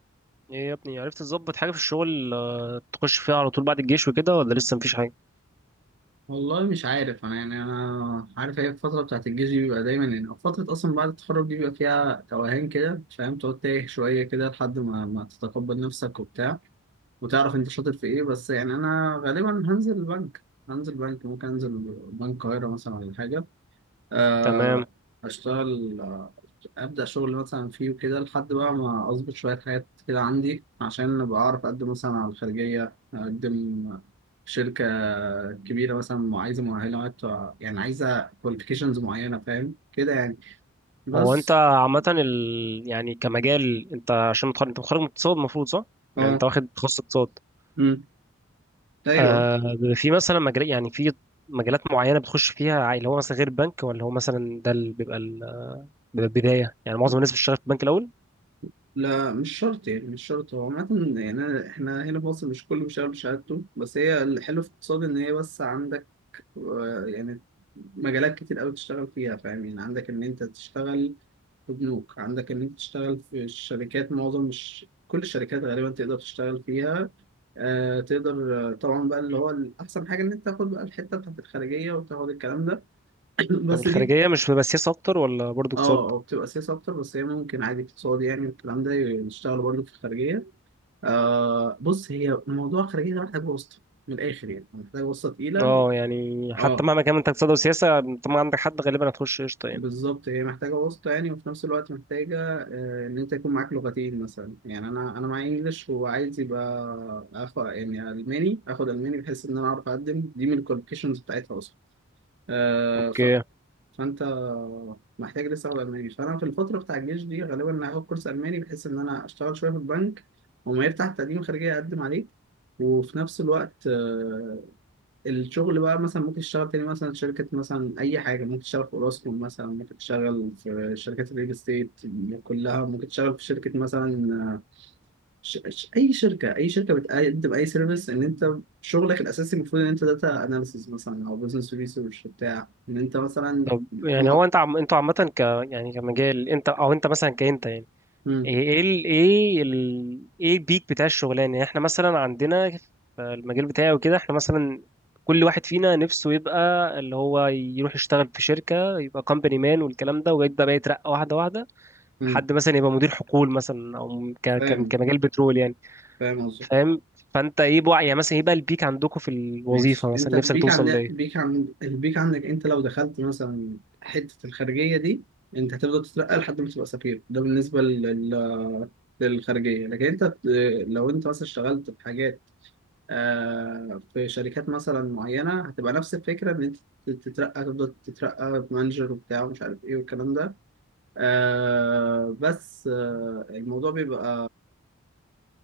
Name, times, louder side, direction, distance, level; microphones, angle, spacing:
voice 1, 0.5-5.1 24.5-24.8 41.1-45.8 46.2-47.3 49.1-51.1 51.5-55.9 56.1-58.1 83.7-86.0 95.6-99.8 113.0-113.4 143.7-147.8 148.4-152.8 153.2-154.8 155.3-161.7 162.2-166.0 166.7-167.0 167.3-171.1, right 1 dB, 10° right, 0.7 m, -23 dB
voice 2, 6.3-16.6 17.2-20.3 20.7-23.5 24.1-24.8 25.2-26.3 26.8-34.0 34.5-40.5 41.1-41.4 46.2-46.4 47.8-48.0 49.0-49.4 57.1-57.2 58.6-66.0 66.6-67.4 67.8-71.2 71.7-77.1 77.6-82.8 83.4-84.1 85.8-90.5 91.0-93.7 94.1-95.8 96.6-96.8 99.7-111.7 112.5-113.3 114.0-120.2 120.7-122.3 122.8-124.7 125.2-134.6 135.4-144.4 148.3-148.5 162.2-162.4 164.6-164.9 166.2-166.7 169.7-175.2 175.5-178.9 179.2-182.4 183.1-186.8 187.1-190.5 191.2-194.5, right 4 dB, 55° right, 0.6 m, -27 dB
head